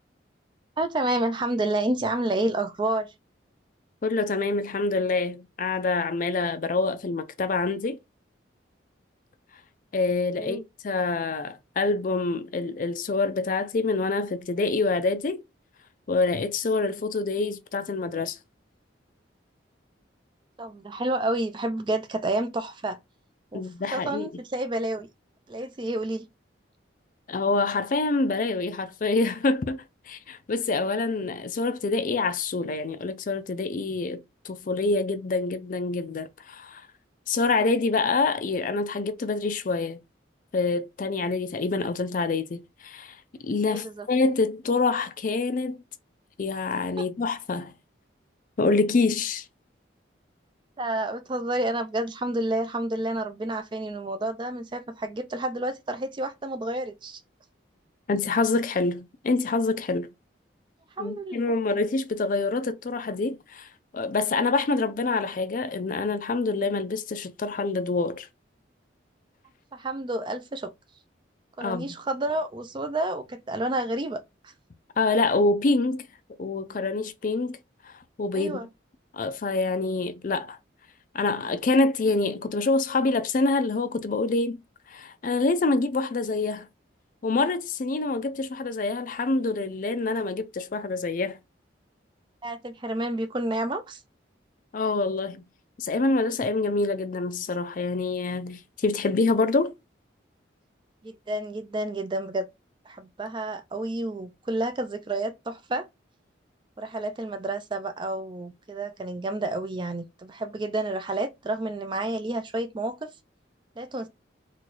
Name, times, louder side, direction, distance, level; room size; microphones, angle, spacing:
voice 1, 0.8-3.1 10.4-10.6 20.6-23.0 23.5-23.6 23.9-25.1 25.5-26.2 43.7-44.1 50.8-57.2 61.0-61.4 69.7-70.7 71.6-74.5 78.3-78.7 92.4-94.0 101.0-102.5 102.9-105.9 106.8-113.1 113.8-114.1, right 1 dB, 25° right, 0.4 m, -30 dB
voice 2, 4.0-8.0 9.9-15.4 16.1-18.4 23.5-24.3 27.3-36.9 37.3-40.0 40.5-43.2 43.4-45.8 46.4-47.7 48.6-49.4 58.1-60.1 61.0-63.7 63.9-68.3 71.6-71.9 75.0-76.1 76.4-77.6 77.8-77.9 78.2-78.7 79.1-80.6 81.1-84.6 84.9-86.7 87.2-91.4 94.7-95.5 95.8-99.7, left 3 dB, 45° left, 0.4 m, -26 dB
3.1 x 2.2 x 4.0 m
head